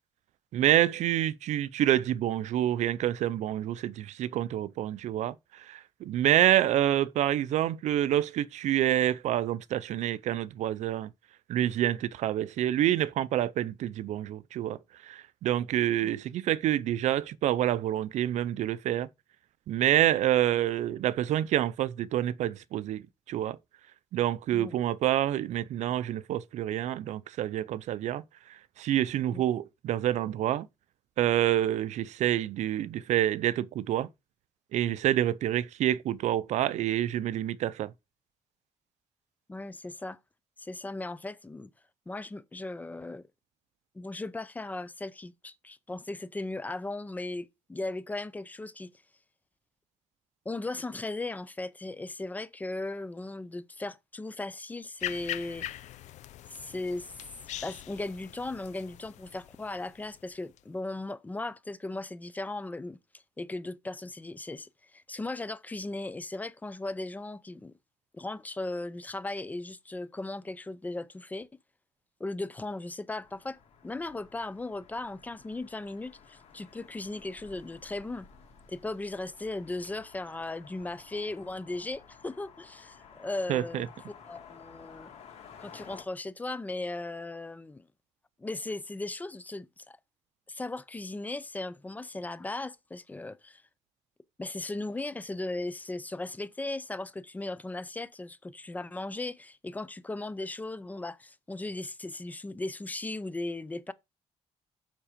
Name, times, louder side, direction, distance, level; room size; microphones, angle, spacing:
voice 1, 0.5-11.1 11.5-14.8 15.0-19.1 19.7-23.6 24.1-28.2 28.8-30.7 31.2-34.1 34.7-37.9 83.5-83.9, right 12 dB, 85° right, 0.6 m, -27 dB
voice 2, 39.5-40.2 40.6-41.7 42.1-43.3 43.9-48.9 50.5-55.7 56.5-57.1 57.6-63.0 63.4-67.7 68.1-71.5 72.2-78.3 78.7-83.9 84.2-85.1 85.6-87.9 88.4-90.0 90.5-93.6 94.4-103.9, left 2 dB, 15° left, 0.5 m, -37 dB
sound 1, 55.0-60.6, left 13 dB, 90° left, 0.5 m, -41 dB
sound 2, 73.2-86.0, left 6 dB, 70° left, 2.6 m, -53 dB
7.4 x 6.0 x 5.1 m
cardioid pair, 165°, 12 cm